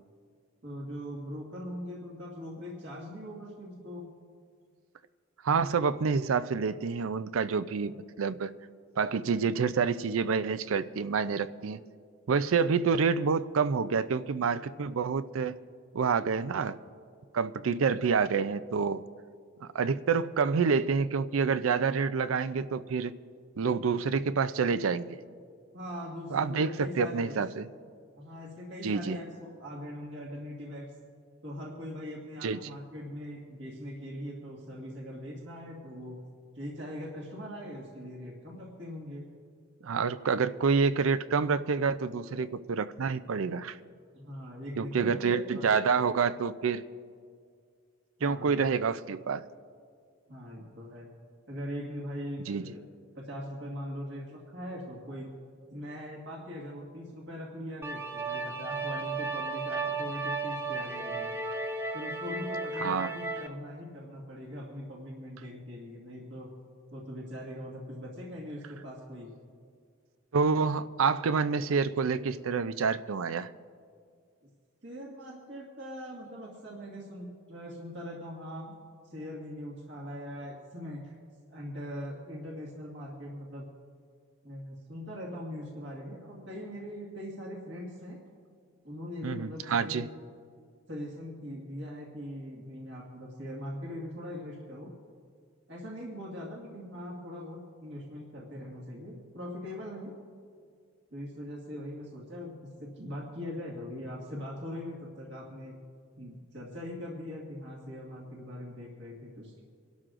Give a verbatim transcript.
तो जो ब्रोकर होंगे तो उनका ब्रोकरेज चार्ज भी होगा फिर तो। हाँ, सब अपने हिसाब से लेते हैं, उनका जो भी मतलब बाकी चीजें, ढेर सारी चीजें मैनेज करती हैं, मायने रखती हैं। वैसे अभी तो रेट बहुत कम हो गया, क्योंकि मार्केट में बहुत वो आ गए हैं ना, कंपटीटर भी आ गए हैं, तो अधिकतर कम ही लेते हैं, क्योंकि अगर ज्यादा रेट लगाएंगे तो फिर लोग दूसरे के पास चले जाएंगे। हाँ तो आप दूसरे देख कई सकते हैं अपने सारे। हिसाब से। हाँ इसके कई जी सारे जी। ऐप्स आ गए होंगे अल्टरनेटिव ऐप्स। तो हर कोई भाई अपने आप जी को जी। मार्केट में बेचने के लिए, तो सर्विस अगर बेच रहा है तो वो यही चाहेगा कस्टमर आए, उसके लिए रेट कम रखते होंगे। हाँ, और अगर कोई एक रेट कम रखेगा तो दूसरे को तो रखना ही पड़ेगा, हाँ एक क्योंकि अगर विकल्प रेट तो। ज्यादा होगा तो फिर क्यों हाँ कोई एक। रहेगा उसके पास। हाँ ये तो है। अगर एक ने भाई जी जी। पचास रुपए मान लो रेट रखा है, तो कोई नया ऐप आके अगर वो तीस रुपए रख लिया रेट, तो भाई पचास वाली तो पब्लिक ऑटोमेटिक तीस पे आ जाएगी। फिर उसको भी तो कस्टमर हाँ सर्विस करना ही करना पड़ेगा अपनी पब्लिक मेंटेन के लिए, नहीं तो वो तो बेचारे का मतलब कुछ बचेगा ही नहीं उसके पास कोई। तो आपके मन में शेयर को लेकर इस तरह विचार क्यों आया। शेयर मार्केट का मतलब अक्सर मैं क्या सुन सुनता रहता हूँ, हाँ शेयर ने ही उछाल आया है इस समय। इंटर इंटरनेशनल मार्केट मतलब अ, सुनता रहता हूँ न्यूज के बारे में, और कई मेरे कई सारे फ्रेंड्स हैं, उन्होंने भी हम्म हम्म, मतलब हाँ जी। मुझे सजेशन की दिया है कि नहीं आप मतलब शेयर मार्केट में भी थोड़ा इन्वेस्ट करो। ऐसा नहीं बहुत ज्यादा, लेकिन हाँ थोड़ा बहुत इन्वेस्टमेंट करते रहना चाहिए, प्रॉफिटेबल है। तो इस वजह से वही मैं सोचा इससे बात किया जाए, तो अभी आपसे बात हो रही थी तब तक आपने हम्म, चर्चा ही कर दिया कि हाँ शेयर मार्केट के बारे में देख रहे थे कुछ।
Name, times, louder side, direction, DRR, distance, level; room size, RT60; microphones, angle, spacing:
voice 1, 0.6-4.1 25.7-27.4 28.2-30.9 31.4-36.2 36.5-39.3 44.1-45.7 48.2-48.6 50.3-51.1 51.5-52.8 53.2-55.3 55.7-61.3 61.9-66.5 66.9-69.3 74.8-78.7 79.0-81.2 81.5-83.7 84.4-88.2 88.8-90.1 90.9-94.9 95.7-100.1 101.1-102.5 102.8-105.7 106.2-109.5, equal, 55° right, -3 dB, 1.9 m, -41 dB
voice 2, 5.4-8.5 9.0-11.8 12.3-15.6 15.9-16.8 17.3-19.0 19.6-23.1 23.6-25.1 26.3-27.7 28.8-29.2 32.4-32.6 39.8-43.8 44.8-46.8 48.2-49.4 52.5-52.6 62.8-63.1 70.3-73.5 89.2-90.1, right 5 dB, 80° right, 14 dB, 0.5 m, -28 dB
sound 1, 57.8-63.5, right 3 dB, 10° right, 0.6 m, -34 dB
26.5 x 12.5 x 2.5 m, 2.1 s
head